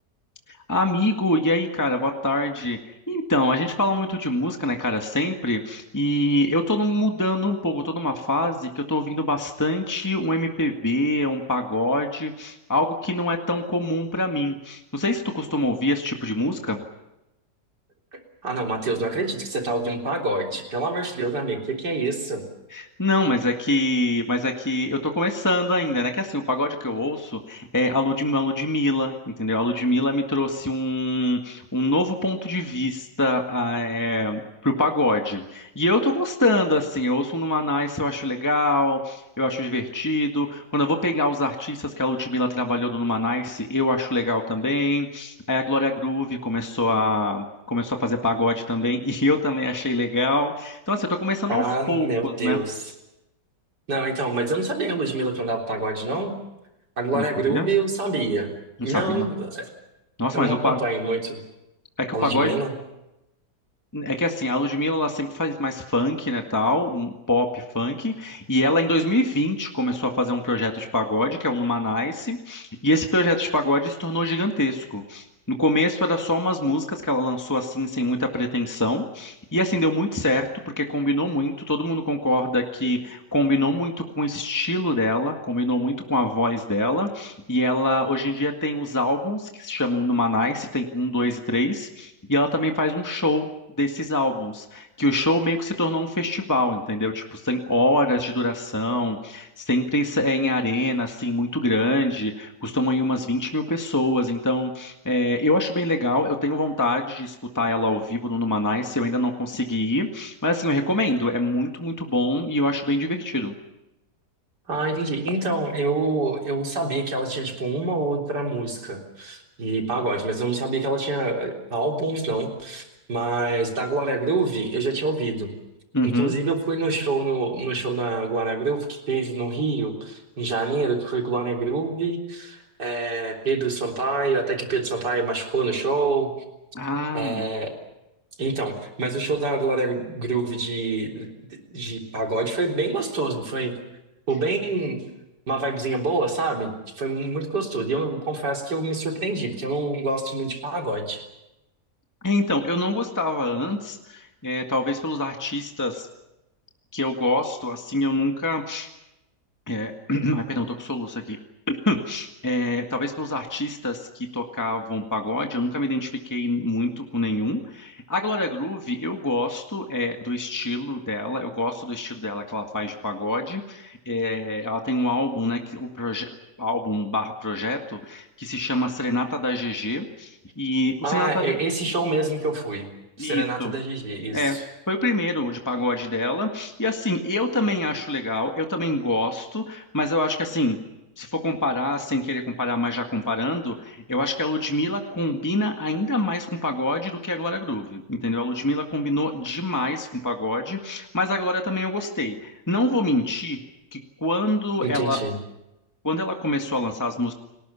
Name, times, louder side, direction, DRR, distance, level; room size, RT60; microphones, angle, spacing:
voice 1, 0.5-2.8 3.1-16.8 22.7-52.6 57.1-57.7 58.8-59.3 60.2-60.8 62.0-62.5 63.9-80.5 80.8-93.5 93.8-113.5 125.9-126.3 136.7-137.5 152.2-156.1 156.9-158.9 159.7-161.4 161.7-176.3 176.6-181.6 183.2-183.7 184.3-184.6 184.9-190.8 191.2-203.6 203.9-205.2 206.0-207.3, left 1 dB, 10° left, 3 dB, 1.7 m, -25 dB
voice 2, 18.1-22.4 51.5-52.9 53.9-56.3 57.0-58.5 58.8-59.6 60.3-61.4 62.1-62.7 82.8-82.9 114.7-125.5 126.0-136.3 137.1-137.7 138.4-141.3 141.7-143.7 144.3-145.0 145.5-151.2 181.0-182.9 183.2-184.6 204.8-205.3, right 3 dB, 75° right, 2 dB, 4.3 m, -26 dB
30.0 x 20.5 x 7.0 m, 0.93 s
omnidirectional pair, 1.8 m